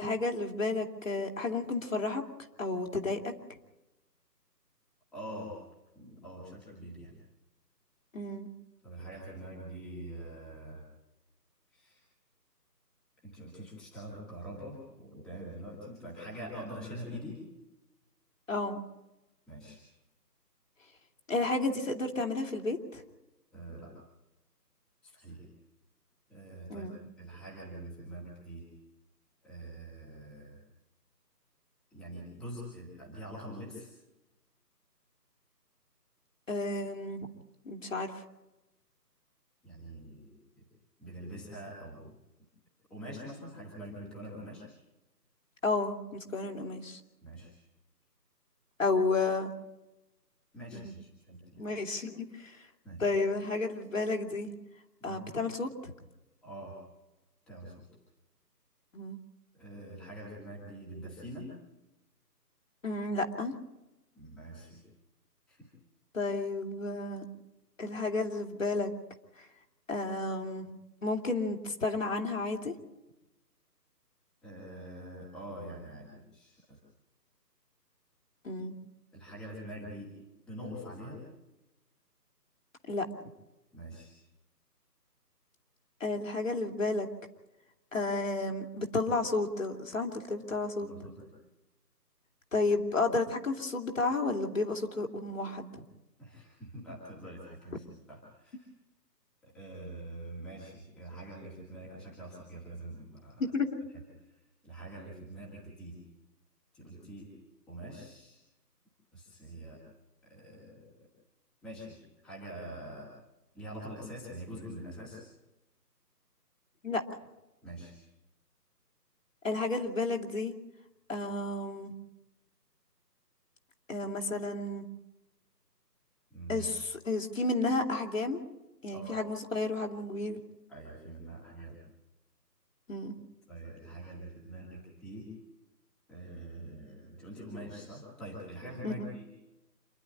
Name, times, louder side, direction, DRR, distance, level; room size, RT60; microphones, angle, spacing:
voice 1, 0.0-2.2 2.6-3.3 8.1-8.5 18.5-18.8 21.3-23.0 26.7-27.0 36.5-37.2 37.6-38.2 45.6-47.0 48.8-49.5 50.7-50.9 51.6-52.6 53.0-54.5 55.0-55.9 58.9-59.2 62.8-63.5 66.1-67.2 67.8-68.9 69.9-70.6 71.0-72.7 78.4-78.7 82.9-83.1 86.0-87.1 87.9-90.9 92.5-95.8 103.4-103.7 116.8-117.0 119.4-120.5 121.1-121.9 123.9-124.8 126.5-128.4 128.8-130.4 132.9-133.2 138.8-139.1, left 3 dB, 50° left, 3 dB, 3.0 m, -32 dB
voice 2, 5.1-5.6 6.0-7.2 8.8-10.8 11.7-12.0 13.2-17.4 19.5-19.8 23.5-24.0 25.0-25.5 26.3-26.9 27.2-28.7 29.4-30.6 31.9-33.9 39.6-40.6 41.0-42.1 42.9-44.7 47.2-47.5 50.5-51.6 52.8-53.1 55.0-55.2 56.4-56.8 57.5-57.9 59.5-61.5 64.1-64.8 65.5-65.7 74.4-76.8 79.1-80.2 80.5-81.2 83.7-84.1 90.8-91.3 96.2-98.7 99.4-103.4 103.9-104.0 104.6-106.0 106.7-107.3 107.7-108.4 109.1-109.8 110.2-110.9 111.6-113.1 113.5-115.2 117.6-118.0 126.3-126.6 128.9-129.2 130.7-131.8 133.5-135.3 136.1-139.4, right 1 dB, ahead, -8 dB, 2.1 m, -44 dB
28.0 x 11.0 x 9.9 m, 0.98 s
figure-of-eight pair, 165°, 50 cm